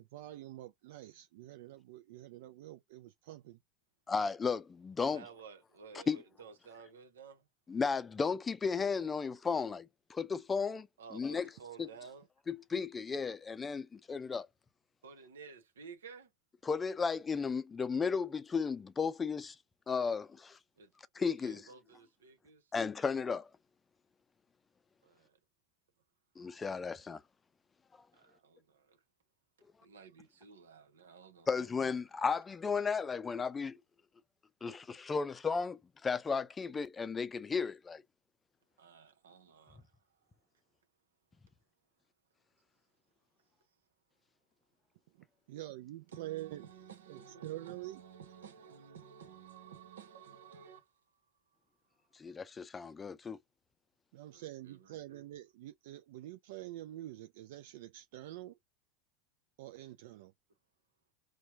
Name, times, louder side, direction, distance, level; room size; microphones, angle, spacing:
voice 1, 0.0-3.6 45.2-46.6 47.1-48.0 54.1-58.6 59.6-60.3, right 15 dB, 70° right, 0.3 m, -46 dB
voice 2, 4.1-5.2 6.1-6.2 7.7-10.9 11.1-11.5 11.8-11.9 12.5-14.5 16.7-19.6 19.9-20.6 21.2-21.6 22.7-23.5 26.4-27.2 31.5-33.8 34.6-38.0 52.2-53.4, left 5 dB, 20° left, 0.4 m, -34 dB
voice 3, 5.0-7.5 11.0-12.3 15.0-16.3 20.8-20.9 21.2-22.7 25.0-25.4 28.1-29.0 29.8-31.6 38.8-40.3 46.1-51.0 54.3-55.3, right 6 dB, 90° right, 0.9 m, -53 dB
4.3 x 2.2 x 2.6 m
hypercardioid pair, 95°, 0 cm